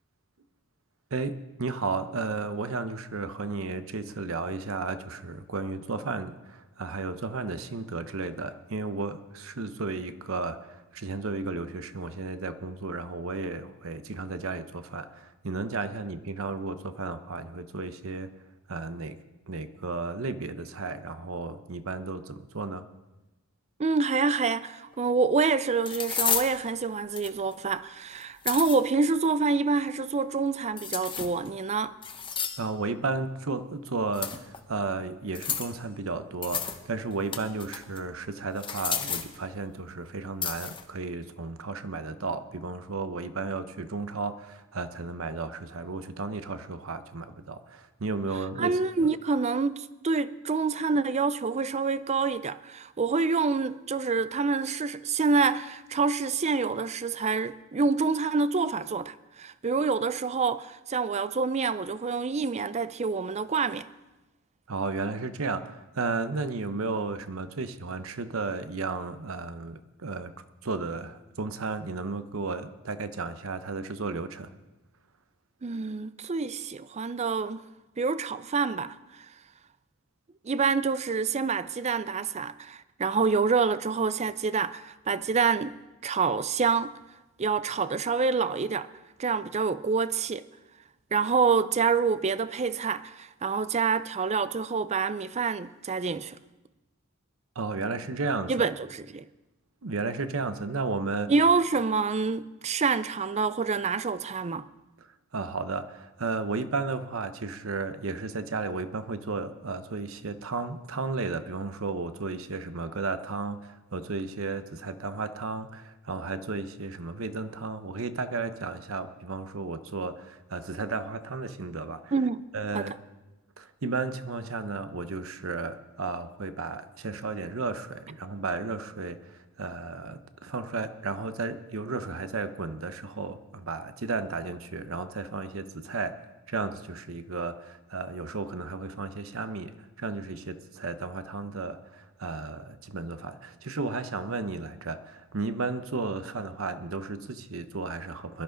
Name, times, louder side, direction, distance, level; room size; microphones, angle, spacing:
voice 1, 1.1-18.3 18.7-19.2 19.5-22.8 32.6-48.8 64.7-70.3 70.6-74.5 97.5-98.7 99.8-101.3 105.0-122.1 122.5-122.9 123.6-136.2 136.5-148.4, right 3 dB, 75° right, 0.8 m, -33 dB
voice 2, 23.8-31.9 48.6-63.9 75.6-77.6 78.0-78.9 80.4-85.8 86.0-87.0 87.4-88.9 89.2-90.5 91.1-96.4 98.5-98.7 99.1-99.2 101.3-104.7 122.1-122.4 122.7-122.9, right 4 dB, 30° right, 0.4 m, -27 dB
sound 1, 24.9-25.0 25.9-26.5 27.1-27.5 28.2-28.8 30.8-31.5 32.0-32.7 34.1-34.6 35.3-35.8 36.4-36.8 37.1-38.0 38.6-39.4 40.4-40.8, left 7 dB, 25° left, 1.0 m, -31 dB
21.5 x 12.5 x 3.9 m
head